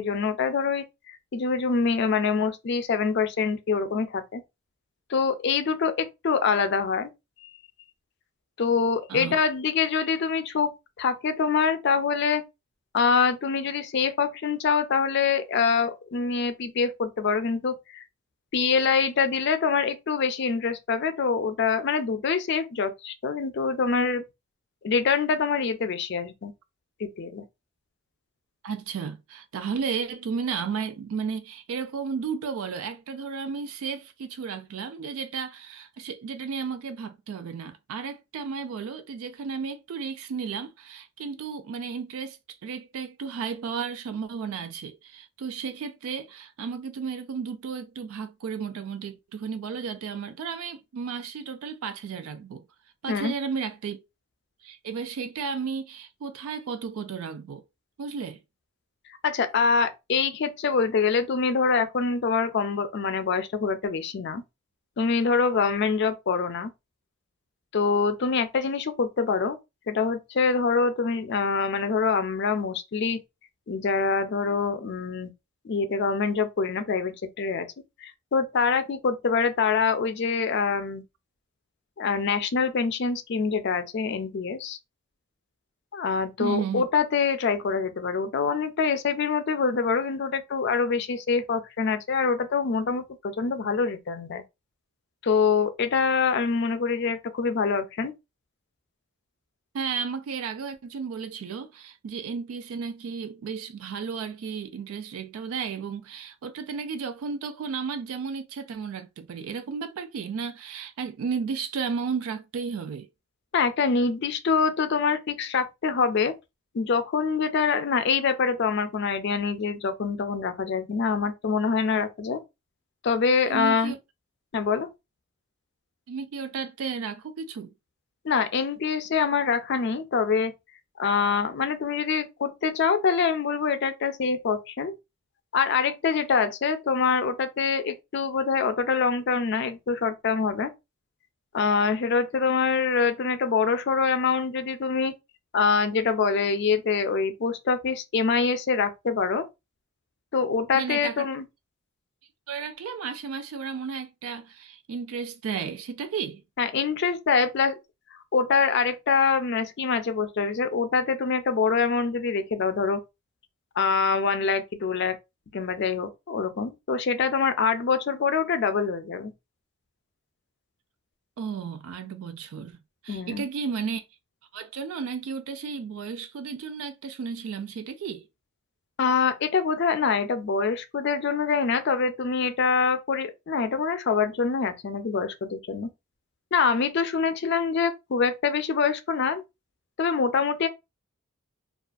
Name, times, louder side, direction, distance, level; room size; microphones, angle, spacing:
voice 1, 0.0-4.4 5.1-7.1 7.4-7.5 8.6-12.4 12.9-18.0 18.5-24.2 24.8-26.5 27.0-27.4 53.1-53.3 59.2-64.4 65.0-66.7 67.7-69.6 69.9-73.2 73.7-75.3 75.6-77.7 78.0-81.0 82.0-84.8 85.9-94.4 95.2-98.1 113.5-116.4 116.7-122.4 123.0-123.9 124.5-124.9 128.2-130.5 131.0-134.9 135.5-140.7 141.5-145.1 145.5-149.5 150.3-151.4 156.6-157.8 158.3-163.0 163.8-165.2 165.5-169.3 173.1-173.4 179.0-185.9 186.5-189.4 190.0-190.7, left 5 dB, 50° left, 0.4 m, -25 dB
voice 2, 28.6-52.7 53.0-54.0 54.6-57.6 58.0-58.4 86.4-86.8 99.7-113.1 123.5-124.0 126.1-127.7 150.7-151.3 152.5-156.4 171.4-172.8 173.0-174.0 174.5-178.3, right 6 dB, 75° right, 0.3 m, -33 dB
2.4 x 2.3 x 2.3 m
head